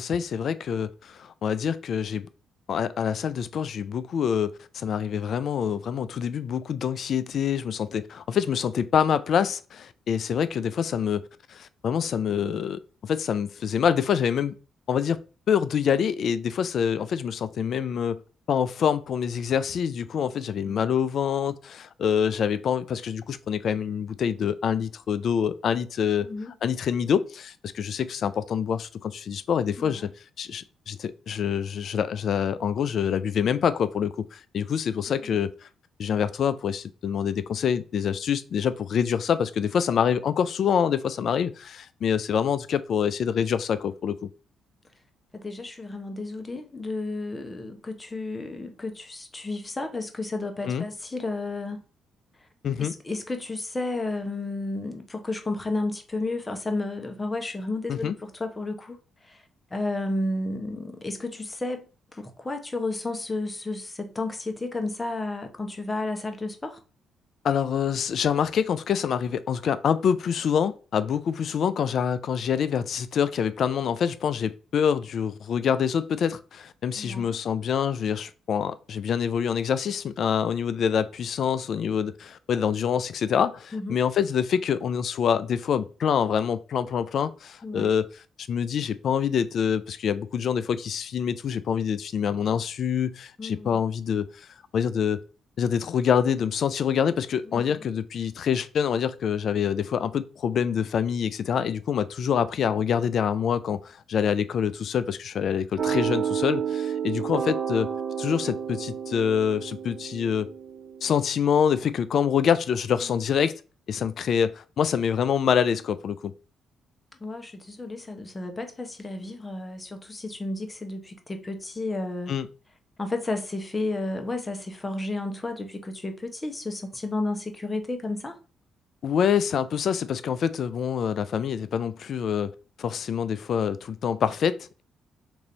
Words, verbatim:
conseils, c'est vrai que on va dire que j'ai à à la salle de sport, j'ai eu beaucoup, heu, ça m'arrivait vraiment, heu, vraiment au tout début, beaucoup d'anxiété. Je me sentais en fait, je me sentais pas à ma place et c'est vrai que des fois ça me vraiment ça me en fait, ça me faisait mal. Des fois, j'avais même, on va dire, peur d'y aller et des fois ça en fait, je me sentais même, heu, pas en forme pour mes exercices. Du coup, en fait, j'avais mal au ventre, heu, j'avais pas envie parce que du coup, je prenais quand même une bouteille de un litre d'eau, un litre, heu, Mmh mh. un litre et demi d'eau parce que je sais que c'est important de boire surtout quand tu fais du sport et des fois je Ouais. je je j'étais je je je la je la en gros, je la buvais même pas quoi, pour le coup et du coup, c'est pour ça que je viens vers toi pour essayer de te demander des conseils, des astuces, déjà pour réduire ça parce que des fois ça m'arrive encore souvent, hein, des fois ça m'arrive, mais heu, c'est vraiment en tout cas pour essayer de réduire ça quoi, pour le coup. Bah, déjà, je suis vraiment désolée de que tu que tu s tu vives ça parce que ça doit pas être Mmh. facile, heu. Mmh mh. Est-ce est-ce que tu sais, hem, pour que je comprenne un petit peu mieux, enfin ça me enfin ouais, je suis vraiment Mmh désolée mh. pour toi, pour le coup. Hem, est-ce que tu sais pourquoi tu ressens ce ce cette anxiété comme ça, quand tu vas à la salle de sport? Alors, heu, c j'ai remarqué qu'en tout cas ça m'arrivait en tout cas un peu plus souvent, à beaucoup plus souvent quand j'a quand j'y allais vers dix-sept heures, qu'il y avait plein de monde. En fait, je pense j'ai peur du regard des autres peut-être, même si je me Ouais. sens bien, je veux dire je prends un j'ai bien évolué en exercice, heu, au niveau de la puissance, au niveau de ouais, de l'endurance et cetera. Mmh mh. Mais en fait, le fait qu'on en soit des fois plein, vraiment plein, plein, plein, Ouais. heu, je me dis: «J'ai pas envie d'être», heu, parce qu'il y a beaucoup de gens des fois qui se filment et tout, j'ai pas envie d'être filmé à mon insu, j'ai pas Mmh. envie de on va dire de on va dire d'être regardé, de me sentir regardé parce qu'on va dire que D'accord. depuis très jeune, on va dire que j'avais, heu, des fois un peu de problèmes de famille et cetera et du coup, on m'a toujours appris à regarder derrière moi quand j'allais à l'école, tout seul parce que je suis allé à l'école très jeune tout seul et du coup, en fait, heu, j'ai toujours cette petite, heu, ce petit, heu, sentiment, le fait que quand on me regarde, je le je le ressens direct et ça me crée, heu, moi, ça me met vraiment mal à l'aise, quoi, pour le coup. Ouais, je suis désolée, ça ça doit pas être facile à vivre, heu, surtout si tu me dis que c'est depuis que tu es petit, heu, Mmh. en fait, ça s'est fait, heu, ouais, ça s'est forgé en toi depuis que tu es petit, ce sentiment d'insécurité comme ça? Ouais, c'est un peu ça. C'est parce qu'en fait, heu, bon, heu, la famille était pas non plus, heu, forcément des fois, heu, tout le temps parfaite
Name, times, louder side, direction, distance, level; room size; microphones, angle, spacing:
voice 1, 0.0-2.3 2.7-14.5 14.9-15.2 15.5-18.2 18.5-26.3 26.6-30.1 30.4-35.5 36.0-44.3 50.6-50.8 52.6-53.0 57.9-58.1 67.4-88.1 88.5-94.3 94.7-95.2 95.6-107.9 108.2-110.5 111.0-113.5 113.9-116.3 122.3-122.5 129.0-132.5 132.8-134.8, left 7 dB, 65° left, 0.3 m, -26 dB
voice 2, 26.2-26.5 29.8-30.1 35.1-35.4 45.3-51.8 52.8-59.0 59.2-59.4 59.7-66.8 77.0-77.4 83.7-84.0 87.6-88.0 93.4-93.8 97.5-97.9 113.0-113.1 117.2-122.3 123.0-128.4, left 2 dB, 25° left, 0.9 m, -32 dB
sound 1, 105.8-111.3, right 8 dB, 50° right, 0.5 m, -30 dB
3.0 x 2.7 x 3.9 m
supercardioid pair, 60°, 0 cm